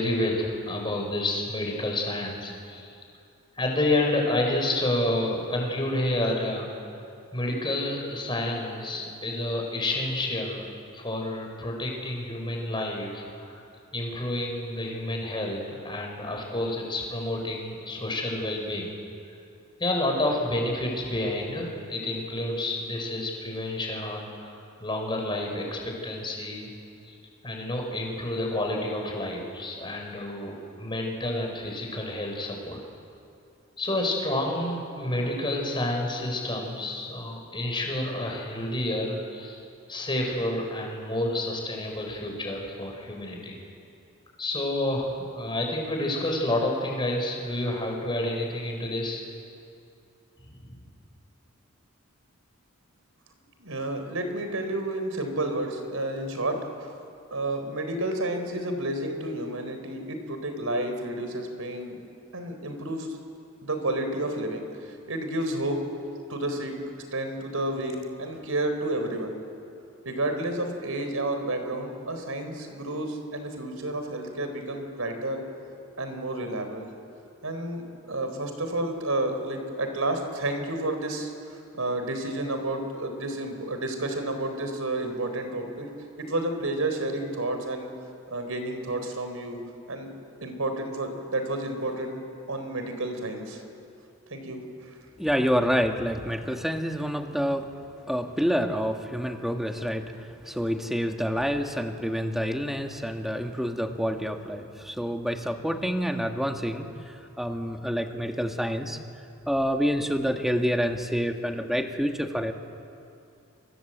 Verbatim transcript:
read about this medical science. At the end, I just uh, conclude here uh, medical science is uh, essential for protecting human life, improving the human health, and of course, it's promoting social well being. There are a lot of benefits behind it. It includes disease prevention, longer life expectancy, and you know improve the quality of lives and uh, mental and physical health support. So, a strong medical science systems uh, ensure a healthier, safer, and more sustainable future for humanity. So, uh, I think we discussed a lot of things, guys. Do you have to add anything into this? Uh, let me tell you in simple words. Uh, in short, uh, medical science is a blessing to humanity. It protects life, reduces pain, and improves the quality of living. It gives hope to the sick, strength to the weak, and care to everyone. Regardless of age or background, a science grows and the future of healthcare becomes brighter and more reliable. And uh, first of all, uh, like at last, thank you for this uh, decision about uh, this imp- uh, discussion about this uh, important topic. It was a pleasure sharing thoughts and uh, gaining thoughts from you, and important for that was important on medical science. Thank you. Yeah, you are right. Like medical science is one of the uh, pillar of human progress, right? So it saves the lives and prevents the illness and uh, improves the quality of life. So by supporting and advancing, um, uh, like medical science, uh, we ensure that healthier and safe and a bright future for everyone.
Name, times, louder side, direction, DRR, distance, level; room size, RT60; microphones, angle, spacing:
voice 1, 0.0-3.0 3.6-6.7 7.3-10.6 10.9-13.6 13.9-18.9 19.8-26.7 27.0-27.2 27.4-32.8 33.8-39.6 39.9-43.5 44.4-49.2 50.5-50.6, left 1 dB, 20° left, 1 dB, 5.6 m, -29 dB
voice 2, 53.6-56.9 57.3-62.0 62.3-63.1 63.6-65.8 66.3-66.7 67.1-69.4 70.1-75.4 76.0-76.9 77.4-85.9 86.3-87.9 88.3-89.6 89.9-90.1 90.4-92.2 92.5-93.6 94.3-95.0, right 1 dB, 80° right, 6 dB, 4.1 m, -31 dB
voice 3, 95.2-97.7 98.1-109.0 109.5-112.5, equal, ahead, 4 dB, 1.6 m, -28 dB
29.5 x 24.5 x 8.0 m, 2.6 s
head